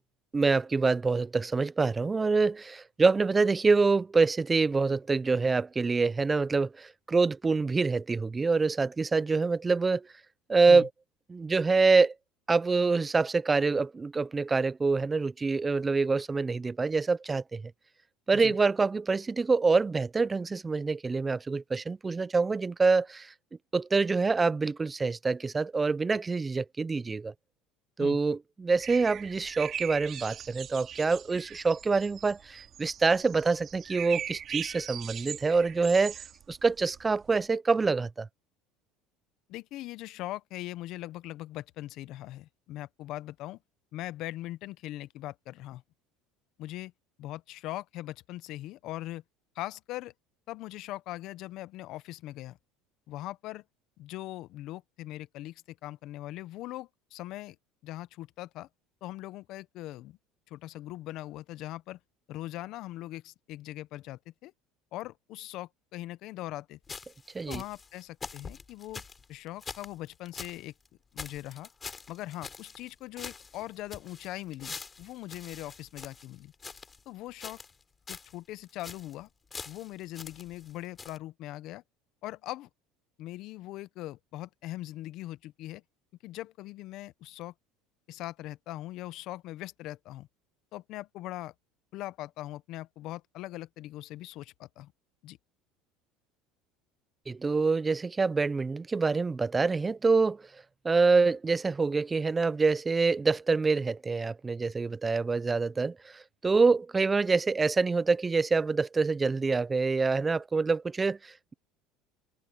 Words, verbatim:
मैं आपकी बात बहुत हद तक समझ पा रहा हूँ और जो आपने बताया देखिए वो परिस्थिति बहुत हद तक जो है आपके लिए है ना मतलब क्रोधपूर्ण भी रहती होगी और साथ के साथ जो है मतलब अ, हुँ। जो है आप उस हिसाब से कार्य अप अपने कार्य को है ना रुचि अ, मतलब एक बार समय नहीं दे पाए जैसा आप चाहते हैं। पर एक जी। बार को आपकी परिस्थिति को और बेहतर ढंग से समझने के लिए मैं आपसे कुछ प्रश्न पूछना चाहूँगा जिनका उत्तर जो है आप बिल्कुल सहजता के साथ और बिना किसी झिझक के दीजिएगा। तो हुँ। वैसे आप जिस शौक के बारे में बात कर रहे हैं, तो आप क्या उस शौक के बारे में एक बार विस्तार से बता सकते हैं कि वो किस चीज़ से संबंधित है और जो है उसका चस्का आपको ऐसे कब लगा था? देखिए, ये जो शौक है, ये मुझे लगभग-लगभग बचपन से ही रहा है। मैं आपको बात बताऊँ, मैं बैडमिंटन खेलने की बात कर रहा हूँ। मुझे बहुत शौक है बचपन से ही और ख़ासकर तब मुझे शौक आ गया जब मैं अपने ऑफ़िस में गया। वहाँ पर जो लोग थे, मेरे कलीग्स थे काम करने वाले, वो लोग समय जहाँ छूटता था, तो हम लोगों का एक छोटा-सा ग्रुप बना हुआ था, जहाँ पर रोज़ाना हम लोग एक स एक जगह पर जाते थे और उस शौक को कहीं न कहीं दोहराते थे। अच्छा तो जी। हाँ, आप कह सकते हैं कि वो जो शौक था, वो बचपन से एक मुझे रहा। मगर हाँ, उस चीज़ को जो एक और ज़्यादा ऊँचाई मिली, वो मुझे मेरे ऑफ़िस में जाके मिली। तो वो शौक जो छोटे से चालू हुआ, वो मेरे ज़िंदगी में एक बड़े प्रारूप में आ गया और अब मेरी वो एक बहुत अहम ज़िंदगी हो चुकी है क्योंकि जब कभी भी मैं उस शौक के साथ रहता हूँ या उस शौक में व्यस्त रहता हूँ, तो अपने आप को बड़ा खुला पाता हूँ, अपने आप को बहुत अलग-अलग तरीकों से भी सोच पाता हूँ। जी। ये तो जैसे कि आप बैडमिंटन के बारे में बता रहे हैं तो अ, जैसा हो गया कि है ना अब जैसे दफ़्तर में रहते हैं आपने जैसा कि बताया बस ज़्यादातर। तो कई बार जैसे ऐसा नहीं होता कि जैसे आप दफ़्तर से जल्दी आ गए या है ना आपको मतलब कुछ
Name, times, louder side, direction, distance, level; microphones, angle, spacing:
voice 1, 0.3-10.1 10.5-10.9 11.3-12.1 12.5-17.7 18.3-23.3 23.7-27.3 28.0-36.1 36.5-38.3 67.3-67.6 97.3-100.4 100.8-111.5, right 4 dB, 20° right, 0.5 m, -26 dB
sound 1, 28.8-37.4, right 9 dB, 40° right, 3.4 m, -40 dB
voice 2, 39.5-43.6 43.9-45.8 46.6-46.9 47.2-49.2 49.5-50.1 50.5-52.6 53.1-53.6 54.0-57.6 57.8-58.7 59.0-60.2 60.5-62.0 62.3-64.5 64.9-66.8 67.5-69.0 69.3-70.7 71.1-71.7 72.1-76.5 77.1-77.6 78.1-79.3 79.6-81.8 82.2-82.7 83.2-85.8 86.2-87.5 88.1-90.3 90.7-91.5 91.9-94.9 95.2-95.4, left 16 dB, 60° left, 0.8 m, -41 dB
sound 2, 66.9-70.6 70.9-71.0 71.2-72.9 73.2-77.0 77.4-77.8 78.1-78.3 78.6-79.1 79.5-80.7 81.0-81.2, left 5 dB, 20° left, 3.7 m, -44 dB
supercardioid pair, 115°, 0 cm